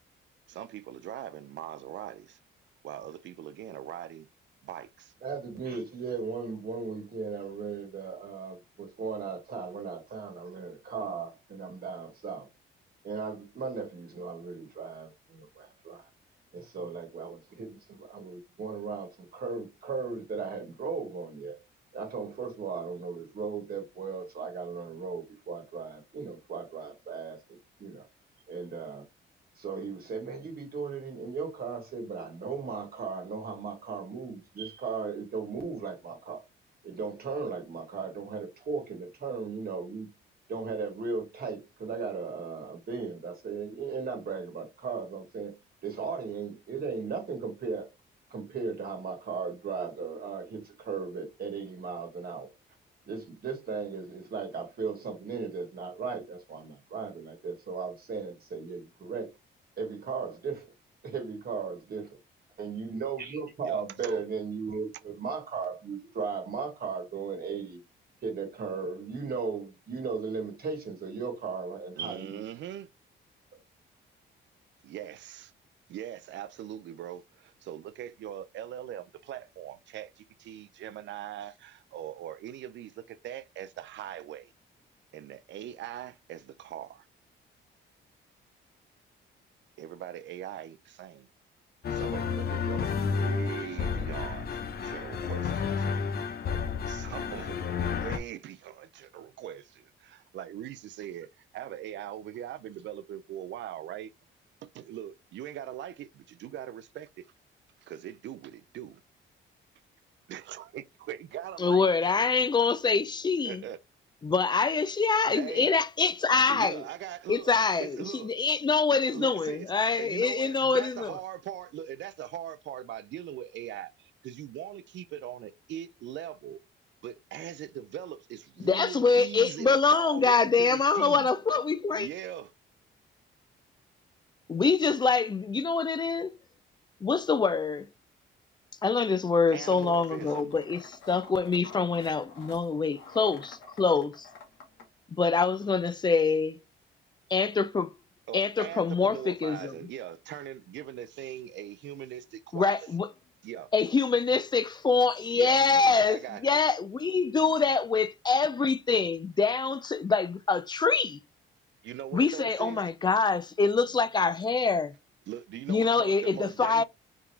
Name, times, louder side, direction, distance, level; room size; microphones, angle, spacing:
voice 1, 0.5-2.4 2.8-4.3 4.6-5.1 63.6-64.2 72.0-72.9 74.8-75.5 75.9-84.5 85.1-87.1 89.8-91.3 91.9-95.9 96.9-101.3 101.5-104.1 104.6-107.3 107.8-109.0 110.3-112.4 113.4-113.8 115.3-115.7 116.5-117.5 117.8-118.3 119.1-119.7 120.0-126.6 127.0-131.3 131.9-132.5 139.5-140.5 148.3-152.8 153.4-153.7 155.4-155.6 156.1-156.4 161.8-162.8 165.3-166.8, right 11 dB, 65° right, 0.5 m, -41 dB
voice 2, 5.2-12.5 13.0-16.1 16.5-21.6 21.9-27.4 27.8-28.0 28.5-29.0 29.6-36.4 36.8-40.1 40.5-45.5 45.8-47.9 48.3-52.5 53.1-59.3 59.8-60.7 61.0-62.2 62.6-67.8 68.2-72.4, right 5 dB, 50° right, 1.4 m, -36 dB
sound 1, 91.8-98.2, left 6 dB, 50° left, 0.7 m, -31 dB
voice 3, 111.6-113.6 114.2-116.8 117.3-118.0 118.2-121.1 128.6-132.1 134.5-136.3 137.0-137.9 138.8-144.3 145.1-146.6 147.3-147.9 148.3-149.7 152.5-153.1 153.7-161.2 162.1-164.9 165.7-166.8, left 4 dB, 20° left, 0.4 m, -25 dB
sound 2, 139.6-144.8, left 4 dB, 80° left, 1.5 m, -49 dB
3.6 x 2.9 x 3.2 m
cardioid pair, 90°, 20 cm